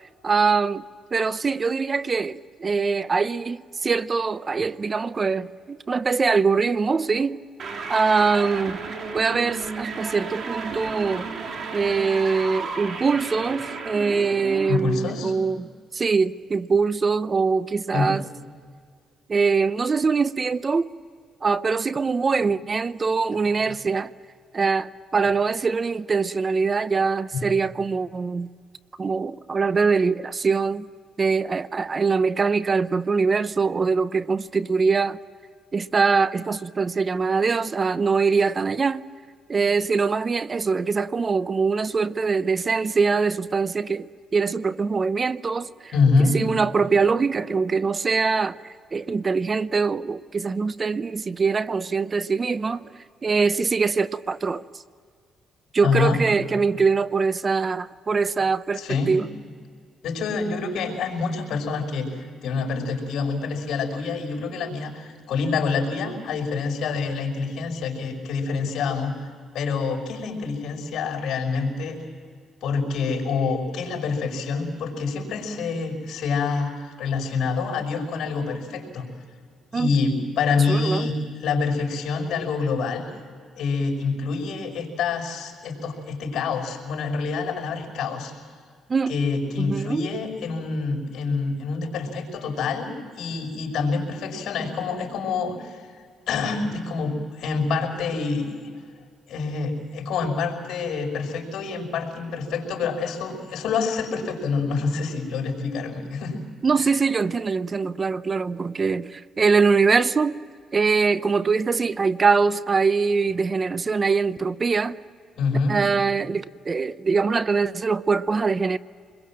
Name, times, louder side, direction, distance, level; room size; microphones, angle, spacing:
voice 1, 0.2-0.8 1.1-7.4 7.9-8.8 9.1-11.3 11.7-15.7 15.9-18.2 19.3-20.9 21.4-24.1 24.5-28.5 29.0-30.9 31.2-35.2 35.7-39.0 39.5-45.9 46.2-52.9 53.2-54.6 55.7-59.3 79.7-79.9 80.7-81.1 88.9-89.1 89.6-90.1 106.6-110.4 110.7-115.0 115.7-118.8, right 4 dB, 35° right, 0.6 m, -23 dB
sound 1, 7.6-14.8, right 4 dB, 60° right, 3.3 m, -33 dB
voice 2, 14.7-15.3 17.9-18.2 27.3-27.4 45.9-46.4 55.8-56.2 58.7-59.2 60.0-69.3 69.5-72.0 72.6-79.1 79.7-81.1 81.4-83.0 83.6-88.3 89.1-95.9 96.3-98.5 99.3-106.4 106.8-106.9 115.3-115.8, left 4 dB, 70° left, 5.2 m, -26 dB
27.0 x 22.0 x 7.4 m
cardioid pair, 90°, 0 cm